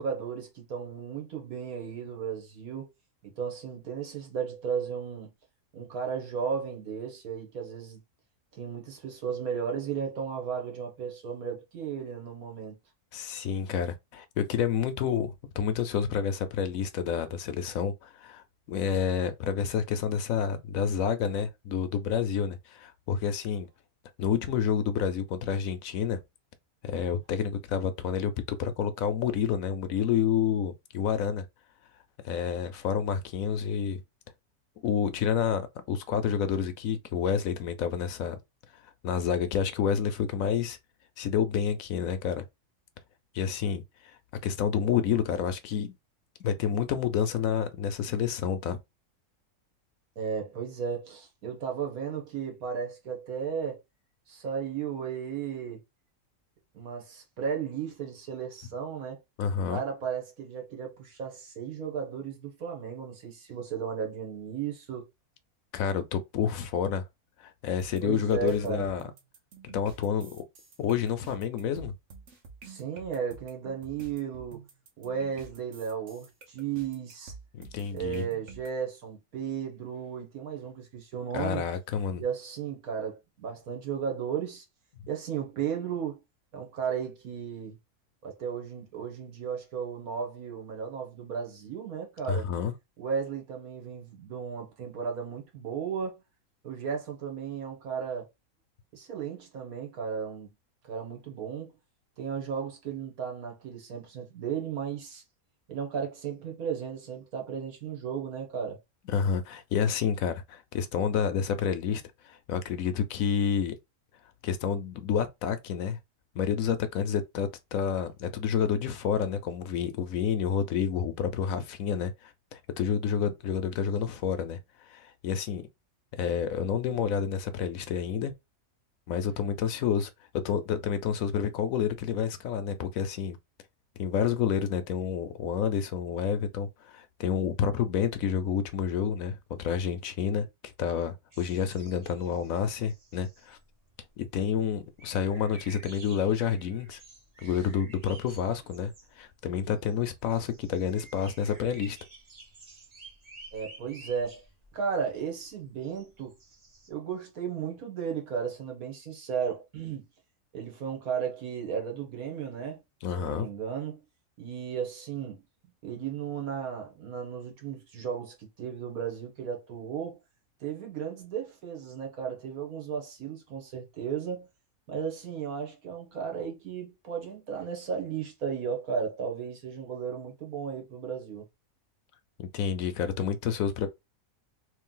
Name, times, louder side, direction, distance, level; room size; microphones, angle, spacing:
voice 1, 0.0-2.9 3.2-5.3 5.7-8.0 8.5-12.8 50.2-53.8 54.3-55.8 56.7-59.2 59.7-65.1 68.0-68.9 72.6-74.6 75.0-77.3 77.9-81.7 82.1-84.6 85.1-86.2 86.5-87.8 88.2-92.5 93.0-96.2 96.6-98.3 98.9-100.5 100.8-101.7 102.2-105.2 105.7-108.8 153.5-154.4 154.7-156.4 156.9-160.1 160.5-162.8 163.1-164.0 164.4-165.4 165.8-170.2 170.6-174.5 174.9-181.5, right 7 dB, 75° right, 1.6 m, -35 dB
voice 2, 13.1-23.7 24.2-26.2 26.8-31.4 32.2-34.0 34.8-38.4 39.0-40.8 41.2-42.4 43.3-44.1 44.4-45.9 46.4-48.8 59.4-59.8 65.7-67.0 67.4-69.0 69.7-70.4 70.8-71.9 77.5-78.2 81.3-82.2 92.3-92.7 109.1-113.7 114.4-116.0 116.3-124.6 124.9-125.6 126.2-128.3 129.1-133.4 134.0-140.4 140.8-143.6 144.2-147.0 147.4-152.0 163.0-163.5 182.4-183.9, left 7 dB, 70° left, 1.0 m, -29 dB
sound 1, 67.8-78.7, right 5 dB, 55° right, 1.2 m, -49 dB
sound 2, 141.3-156.9, right 2 dB, 30° right, 0.8 m, -53 dB
3.2 x 3.1 x 3.7 m
omnidirectional pair, 1.6 m